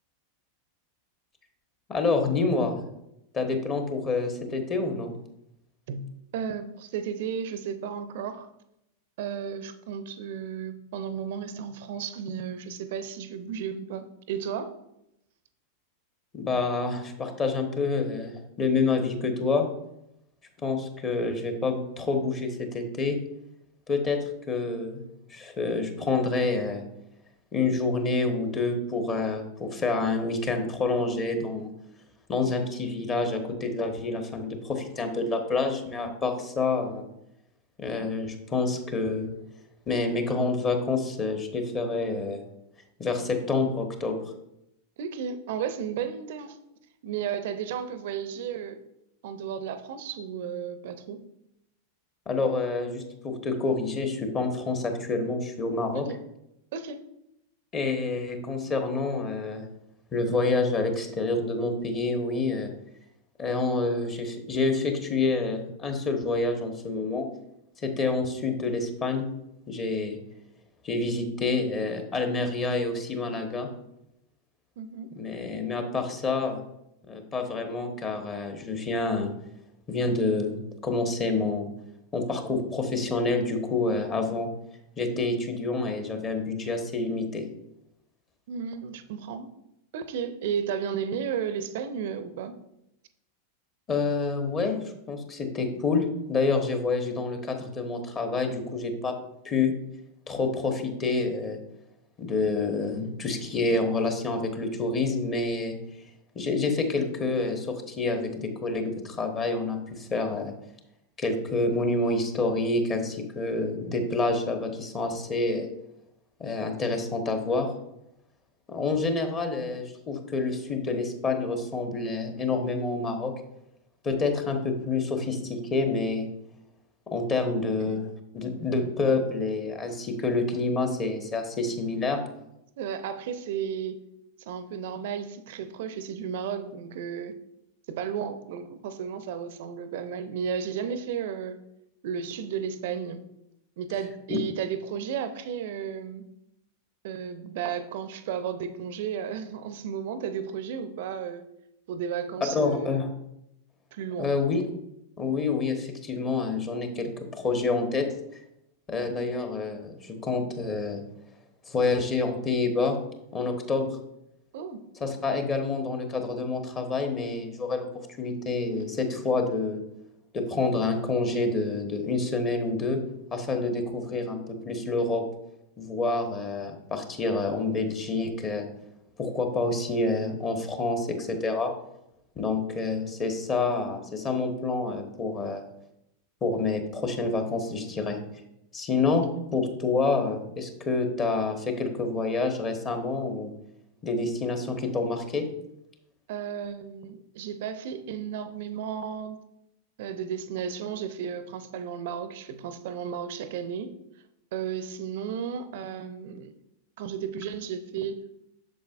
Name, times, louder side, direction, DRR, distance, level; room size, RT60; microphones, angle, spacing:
voice 1, 1.9-2.7 3.3-5.1 16.3-18.3 18.6-19.7 20.6-23.2 23.9-24.2 24.5-25.0 25.3-26.8 27.5-31.7 32.3-37.0 37.8-39.3 39.9-42.4 43.0-44.2 52.3-56.1 57.7-59.6 60.1-62.7 63.4-67.3 67.8-69.3 69.7-70.2 70.8-73.7 75.2-76.6 77.1-79.3 79.9-81.7 82.1-84.5 85.0-87.4 93.9-94.8 95.1-99.1 99.4-99.7 100.3-101.6 102.2-105.7 106.3-110.5 111.2-115.7 116.4-117.7 118.7-123.3 124.0-126.3 127.1-128.1 128.3-132.2 144.3-144.4 152.5-153.1 154.2-154.6 155.2-158.1 158.9-161.0 161.7-163.0 163.3-163.9 165.0-167.9 168.2-169.8 170.3-173.0 173.3-175.2 175.8-178.7 179.2-181.7 182.4-185.6 186.4-188.2 188.7-193.5 194.0-195.4, left 3 dB, 25° left, 5 dB, 1.1 m, -28 dB
voice 2, 5.9-8.5 9.2-14.7 45.0-46.6 47.0-48.8 49.2-51.2 55.9-56.2 56.7-57.0 74.8-75.1 88.5-89.5 89.9-92.5 127.8-128.0 132.8-134.0 134.5-137.4 137.9-141.6 142.0-143.3 143.8-146.2 147.0-151.5 151.9-153.0 153.9-154.3 164.5-164.8 189.1-189.4 196.3-199.4 200.0-203.9 204.5-206.5 207.0-208.2, right 7 dB, 55° right, 11 dB, 0.6 m, -33 dB
7.7 x 6.9 x 2.5 m, 0.83 s
figure-of-eight pair, 90°, 0 cm